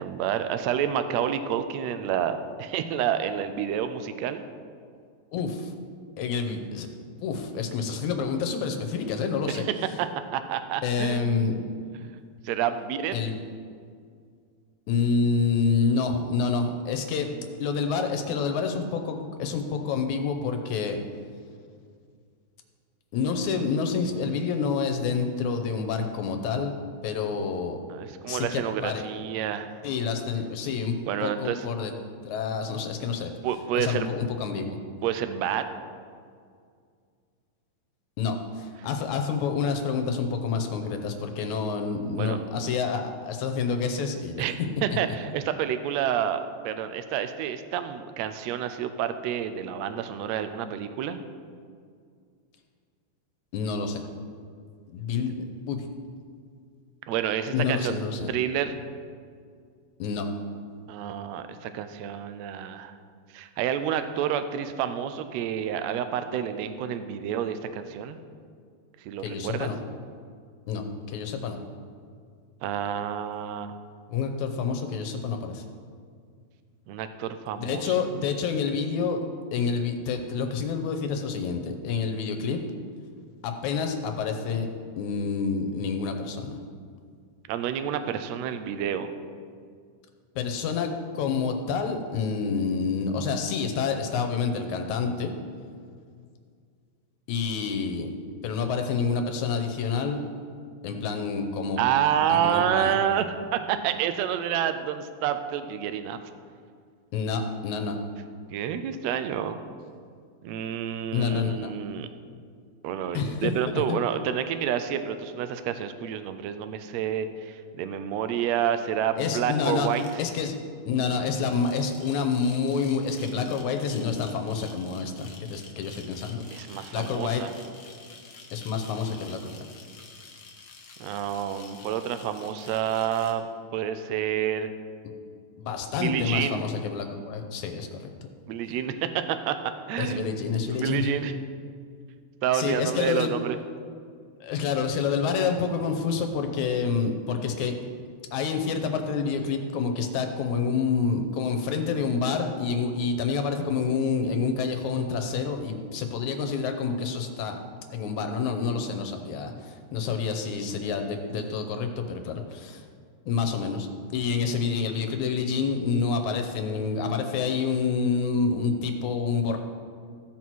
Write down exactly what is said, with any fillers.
Bar- ¿Sale Macaulay Culkin en la, en la, en el video musical? Uf, en el- es- uf, es que me estás haciendo preguntas súper específicas, ¿eh? No lo sé. Em, ¿Será el, Beat Mm, no, no, no. Es que lo del bar, es que lo del bar es un poco, es un poco ambiguo porque no sé, no sé, el vídeo no es dentro de un bar como tal, pero Es como la sí que aparece. escenografía. Sí, las, sí, un Bueno, poco entonces por detrás, no sé, es que no sé. pu- puede Es un poco, un poco ser, ambiguo. puede ser Bad. No. Haz, haz un po- unas preguntas un poco más concretas porque no, no, Bueno, así ah, estás haciendo guesses y... esta película, perdón, esta, este, esta canción ha sido parte de la banda sonora de alguna película. No lo sé. Bill... Uy, Bueno, es esta no lo sé, no lo canción sé. Thriller. No. Ah, esta canción. ah, ¿Hay algún actor o actriz famoso que haga parte del elenco en el video de esta canción? Si lo Que yo sepa, no. recuerdas. No, que yo sepa, no. Ah, Un actor famoso que yo sepa no aparece. un actor De hecho, famoso. de hecho en el vídeo, en el, vi- te- lo que sí te puedo decir es lo siguiente. En el videoclip apenas aparece mm, ninguna persona. Ah, no hay ninguna persona en el video. Persona como tal, mm, o sea, sí, está, está obviamente el cantante, y, pero no aparece ninguna persona adicional en plan como en primer plano. Ah, esa no era Don't Stop Till You Get Enough. No, no, no. Qué, qué extraño. No, no, no, no. Mm, bueno, de pronto, bueno, tendré que mirar si de pronto es una de esas canciones cuyos nombres no me sé de memoria. ¿Será Es, Black no, or no, White? es que es, no, no, es, la, es una muy, muy, es que Black or White es- no es tan famosa como esta que, te- que yo estoy pensando. Es más Black or White famosa. es más famosa que Black or White. Ah, ¿cuál otra famosa puede ser? Billie Bastante más Jean. famosa que Black or White. Sí, es correcto. Billie Jean. Es Billie Jean, es Billie Billie Jean. Jean. Estaba Sí, es que olvidándome de lo los nombres. del, es claro, si lo del bar era un poco confuso porque, mm, porque es que hay en cierta parte del videoclip como que está como en un, como enfrente de un bar y, en- y también aparece como en un, en un callejón trasero y se podría considerar como que eso está en un bar, ¿no? No, no lo sé, no sabría, no sabría si sería de, de todo correcto, pero claro, más o menos. Y en ese vídeo, en el videoclip de Billie Jean no aparece, nin- aparece ahí un, un tipo, un borracho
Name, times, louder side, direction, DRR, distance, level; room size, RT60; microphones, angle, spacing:
voice 1, 0.0-4.4 9.5-9.6 10.0-10.1 10.3-11.6 12.5-13.2 27.9-29.8 31.1-31.6 33.4-34.1 35.0-35.7 42.2-42.4 44.4-44.5 44.8-51.2 57.1-58.0 58.3-58.8 60.9-62.9 63.3-68.2 69.0-69.7 72.6-73.7 76.9-78.0 87.5-89.1 101.8-103.3 103.5-106.2 108.5-109.6 110.4-112.1 112.8-120.0 126.5-127.5 131.0-133.5 133.7-134.7 136.0-136.6 138.5-140.4 140.7-141.3 142.4-143.6, right 9 dB, 75° right, 10 dB, 1.7 m, -29 dB
voice 2, 5.3-5.7 6.2-6.9 7.2-9.7 10.8-11.5 13.1-13.4 14.9-17.3 17.6-21.0 23.1-26.7 27.0-27.8 28.3-29.0 29.8-31.9 32.2-33.3 33.7-34.8 38.2-44.4 53.5-54.0 54.9-55.9 57.5-58.3 60.0-60.3 69.2-69.8 70.7-71.6 74.1-75.7 77.6-79.2 79.5-82.6 83.4-84.7 85.0-86.6 90.4-90.9 91.1-95.3 97.3-98.1 98.4-100.3 100.8-101.8 102.3-103.0 107.1-108.0 111.1-111.7 113.1-114.0 119.2-119.9 120.2-120.5 120.9-126.6 126.9-127.4 128.5-129.7 135.0-135.1 135.6-138.1 140.0-141.1 142.5-143.3 144.4-147.8 148.3-157.6 157.9-162.8 163.3-169.6, left 5 dB, 80° left, 6 dB, 2.2 m, -28 dB
sound 1, 119.7-120.6 121.4-133.3, left 4 dB, 60° left, 1.3 m, -49 dB
15.0 x 5.9 x 4.6 m, 2.2 s
omnidirectional pair, 3.4 m